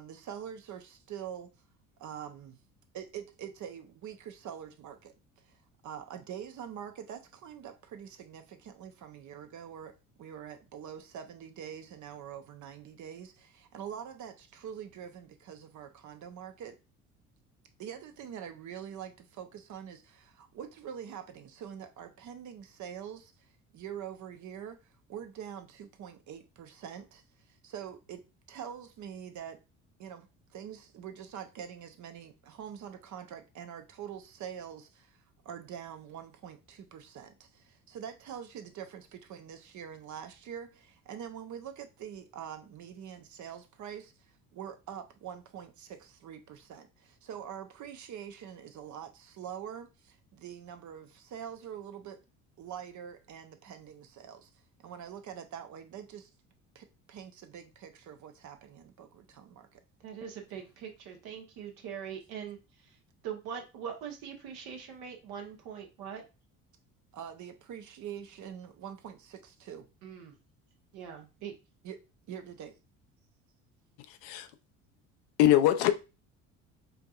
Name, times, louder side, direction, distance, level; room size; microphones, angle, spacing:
voice 1, 0.0-1.5 2.0-2.6 2.9-5.1 5.4-5.6 5.8-16.8 17.8-23.5 23.7-27.2 27.6-29.6 30.0-30.3 30.5-35.2 35.4-44.1 44.5-52.2 52.6-54.5 54.8-56.3 56.7-59.8 67.1-69.9 71.8-72.0 72.3-72.8, right 9 dB, 45° right, 0.7 m, -44 dB
voice 2, 60.0-62.6 63.2-66.2 70.0-70.4 70.9-71.5, right 8 dB, 60° right, 1.1 m, -42 dB
voice 3, 75.4-75.9, left 13 dB, 60° left, 0.6 m, -22 dB
4.5 x 2.7 x 2.4 m
hypercardioid pair, 60°, 42 cm